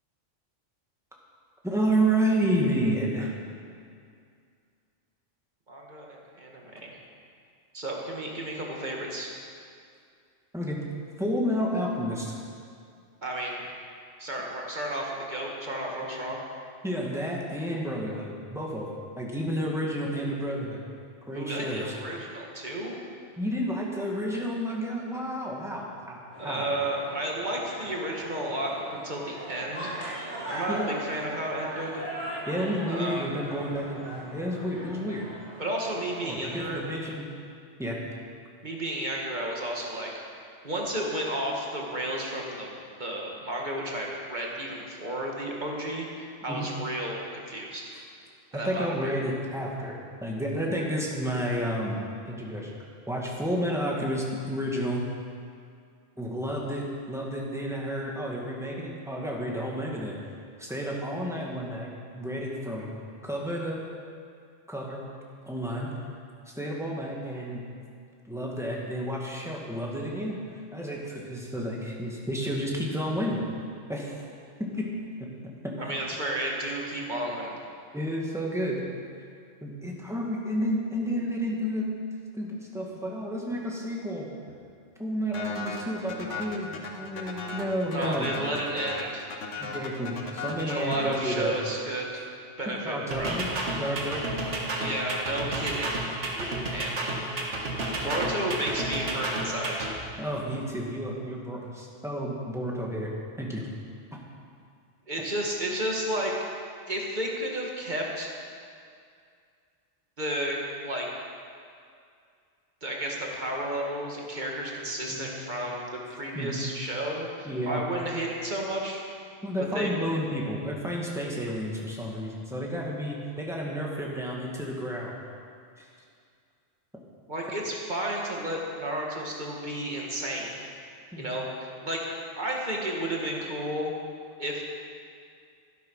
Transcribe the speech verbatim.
Alrighty then. Manga and anime. So give me give me a couple favorites. Okay. Full Metal Alchemist. I mean, starting starting off with the GOAT, starting off real strong. Yeah, that and Brotherhood. Both of them. Like even the original and the Brotherhood. Great Ooh, the shows. original too. You didn't like the original? Oh my God. Wow. How? How? How? Uh, I liked the original a lot up until the end. I'm not a Yeah. big fan of how it ended. Yeah, it was weird with them Um, going back in time. Yeah, it was weird. It was weird. but also me being Oh, the different younger, dimension. Yeah. me being younger, I was also like, once it went off the rails from the the manga, which I read even before the O G, I was hmm real confused, I and then think I about read it after. Like that, I think this is my um introduction. Watch Full Metal Alchemist original. Loved it. Loved it. Then I heard, oh, they're remaking it. Oh, I gotta read the whole manga then. Stayed up all night one night. Read it from cover to cover online. Stayed up all night and loved that. Then watched the show. Loved it again. I was like, this, was like, this, this show just keeps on winning. I mean, that's fair. It do keep on winning. It is so good. It perfect, and then and then they didn't do the stupid stuff like, oh, let's make a sequel. Full Metal Alchemist two about the kids. Mm, No, No, they no. let it end, Exactly. Something which a had lot to of do that. shows could benefit from. Exactly. Exactly. Yeah, no kidding. And Boruto makes me burn inside. Oh, you too. You are you're Bor- so Boruto hater. Thank you. It just, it's just like if they could have kept the like, the, I guess the power levels and characters consistent from the previous hmm show, I Yeah. wouldn't hate it so much. Well, they're But fighting they, moon people. They're fighting space aliens for some reason. So they gotta be they gotta nerf them down into the ground. like, it's fine to let Naruto still be insane. You know, like I think it would have been cool if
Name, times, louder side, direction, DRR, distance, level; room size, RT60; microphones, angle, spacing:
voice 1, 1.6-3.3 10.5-10.8 11.2-12.4 16.8-20.8 21.3-21.9 23.4-26.2 26.4-26.7 30.7-30.9 32.5-35.3 36.2-37.3 37.8-38.0 46.4-46.7 47.9-48.0 48.5-52.0 52.2-52.7 53.1-55.0 56.2-60.2 60.6-62.9 63.2-63.8 64.7-65.1 65.5-65.9 66.6-67.6 68.3-70.4 70.7-73.4 73.9-74.2 74.7-74.9 75.2-75.3 75.6-76.1 77.9-78.8 79.6-81.9 82.4-84.3 85.0-88.3 89.6-91.6 92.6-93.5 93.8-94.2 96.4-96.7 100.2-103.1 103.4-103.6 115.1-115.2 116.3-116.6 117.5-117.8 119.4-125.2 125.8-125.9 131.1-131.3, equal, ahead, -3 dB, 2.0 m, -31 dB
voice 2, 5.7-6.9 7.7-9.3 13.2-13.6 14.2-16.4 21.3-23.0 26.4-29.9 30.5-32.0 32.9-33.3 35.6-36.8 38.6-40.1 40.6-42.7 43.0-47.9 48.5-49.1 75.8-77.6 87.9-89.3 90.7-92.2 92.6-93.4 94.8-95.9 96.7-97.0 98.0-99.9 105.1-106.3 106.9-108.3 110.2-110.6 110.8-111.1 112.8-119.0 119.7-120.0 127.3-130.6 131.2-132.0 132.4-133.9 134.4-134.6, right 1 dB, 40° right, -2 dB, 2.0 m, -32 dB
sound 1, 26.3-37.0, right 1 dB, 65° left, 4.5 m, -40 dB
sound 2, 85.3-92.0, left 3 dB, 90° left, 1.4 m, -38 dB
sound 3, 93.1-99.9, right 1 dB, 75° right, 2.0 m, -31 dB
12.5 x 12.0 x 5.7 m, 2.3 s
omnidirectional pair, 1.2 m